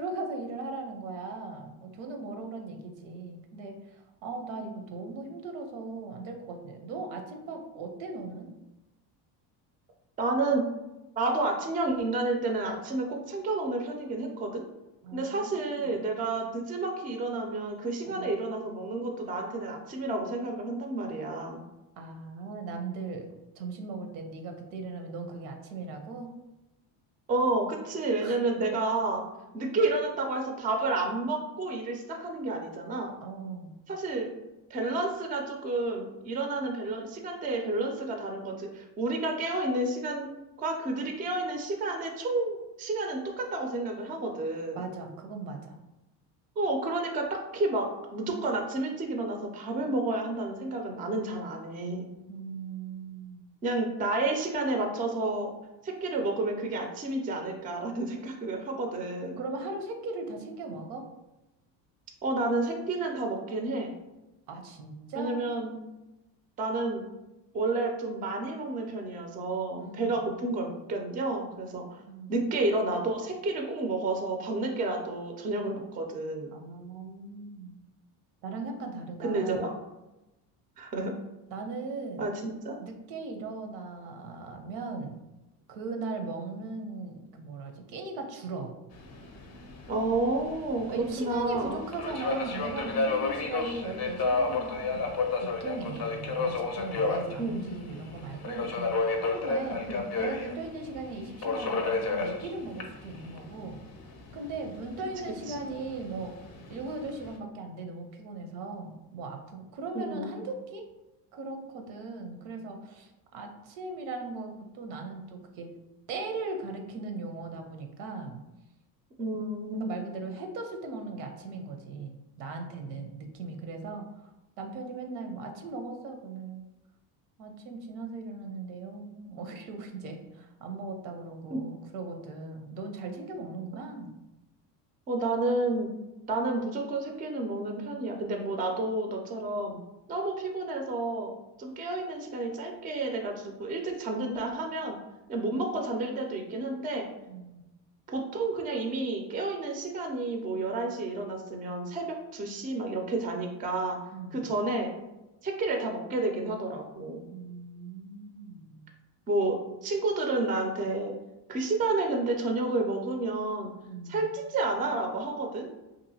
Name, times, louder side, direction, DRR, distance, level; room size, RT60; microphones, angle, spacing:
voice 1, 0.0-8.5 15.0-16.0 18.0-18.4 22.0-23.3 23.6-26.3 28.2-28.4 29.8-29.9 33.2-33.7 44.8-45.8 52.3-53.5 59.4-61.0 64.5-65.5 69.7-70.2 72.0-72.4 76.5-77.8 78.4-79.7 81.5-82.3 82.8-85.2 85.7-88.7 90.9-95.1 95.4-99.8 100.2-103.9 104.3-106.3 106.7-110.8 111.3-115.7 116.1-118.4 119.7-124.3 124.6-126.7 127.4-134.1 147.3-147.6 154.1-154.5 157.3-158.8 163.8-164.3, right 3 dB, 90° right, 4 dB, 0.7 m, -38 dB
voice 2, 10.2-10.6 11.2-14.6 15.1-21.6 27.3-29.2 29.5-33.2 33.9-34.3 34.7-40.3 40.6-44.8 46.6-52.1 53.6-55.5 55.8-59.4 62.2-63.9 65.2-65.8 66.6-67.0 67.5-72.0 72.3-76.5 79.2-79.7 80.8-81.1 82.2-82.8 89.9-91.8 97.4-97.7 99.9-100.0 105.5-105.6 109.9-110.4 119.2-120.0 131.5-131.6 135.1-135.9 136.3-139.8 140.1-141.3 141.6-145.0 145.3-147.1 148.1-152.1 152.3-154.0 154.3-154.9 155.4-157.2 159.3-161.1 161.5-163.7 164.1-165.7, right 2 dB, 20° right, 3 dB, 0.3 m, -30 dB
Subway metro underground, 88.9-107.4, left 3 dB, 35° left, 0.5 m, -33 dB
2.7 x 2.5 x 2.7 m, 0.99 s
cardioid pair, 105°, 47 cm